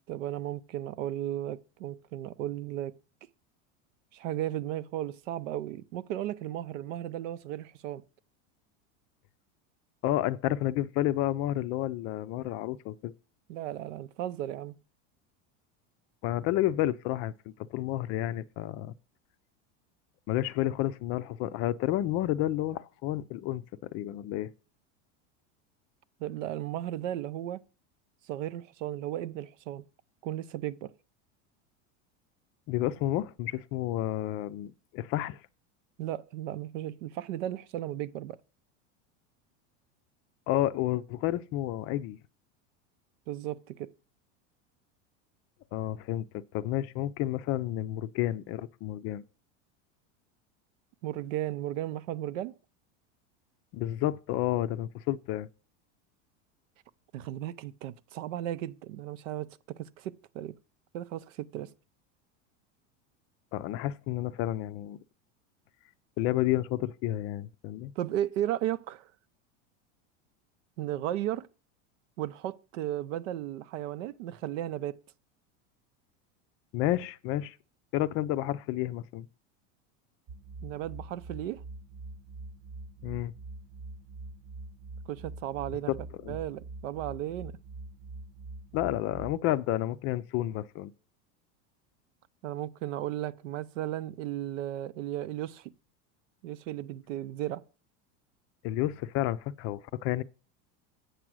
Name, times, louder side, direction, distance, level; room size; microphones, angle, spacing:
voice 1, 0.1-3.0 4.1-8.0 13.5-14.8 26.2-27.6 28.3-29.8 30.2-30.9 36.0-38.4 43.3-43.9 51.0-52.5 57.1-60.5 60.9-61.7 68.0-69.1 70.8-71.5 72.2-75.0 80.6-81.6 85.1-85.9 86.3-87.6 92.4-95.7 96.4-97.6, right 12 dB, 85° right, 0.7 m, -35 dB
voice 2, 10.0-13.1 16.2-18.9 20.3-24.5 32.7-35.4 40.5-42.2 45.7-49.2 53.7-55.5 63.5-65.0 66.2-67.9 76.7-77.6 77.9-79.3 83.0-83.3 86.2-86.4 88.7-90.9 98.6-100.2, left 14 dB, 40° left, 0.4 m, -30 dB
sound 1, 80.3-89.3, right 3 dB, 35° right, 0.8 m, -44 dB
8.1 x 6.1 x 6.1 m
supercardioid pair, 145°, 37 cm